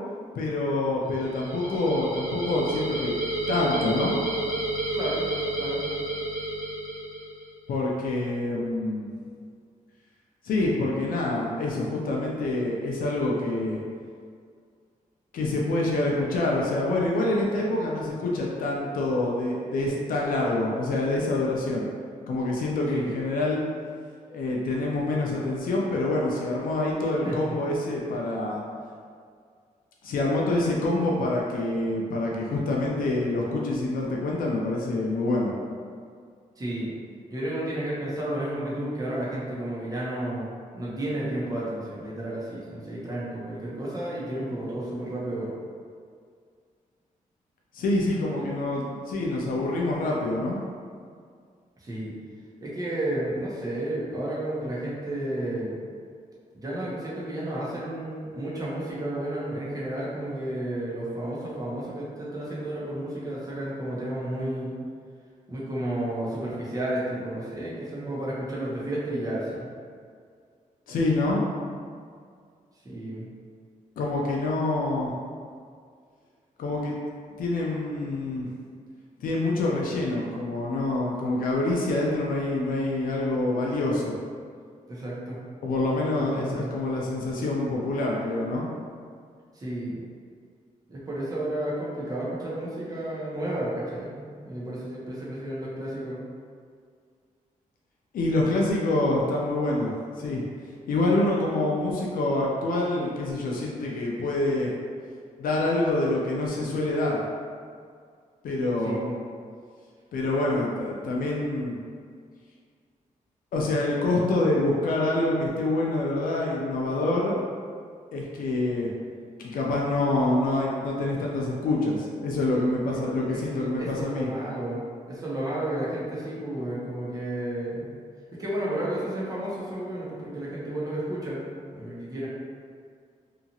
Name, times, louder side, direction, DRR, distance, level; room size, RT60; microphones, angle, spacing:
voice 1, 0.4-3.1 3.5-4.2 7.7-9.1 10.4-13.8 15.3-21.9 22.3-23.6 24.3-28.6 30.0-35.5 47.7-50.6 70.9-71.5 74.0-75.1 76.6-77.0 77.4-78.5 79.2-84.2 85.6-88.7 98.1-100.5 100.9-104.7 105.4-107.2 108.4-109.0 110.1-111.8 113.5-117.4 118.1-118.9 119.4-124.3, left 2 dB, 85° left, -3 dB, 0.4 m, -26 dB
guitar tremolo fade in-out, 1.1-7.5, right 2 dB, 60° right, 0.8 m, -31 dB
voice 2, 4.9-5.3 5.6-5.8 22.9-23.1 27.2-27.4 36.6-36.9 37.3-45.5 51.8-52.1 52.6-55.8 56.5-64.8 65.5-69.7 72.8-73.3 84.9-85.4 86.2-86.7 89.5-90.0 90.9-96.2 108.8-109.1 122.9-123.0 123.3-123.4 123.8-124.8 125.1-127.9 128.4-131.4 131.7-132.3, right 1 dB, 25° right, -7 dB, 0.8 m, -32 dB
2.8 x 2.4 x 2.7 m, 2.1 s
wide cardioid pair, 105°, 14 cm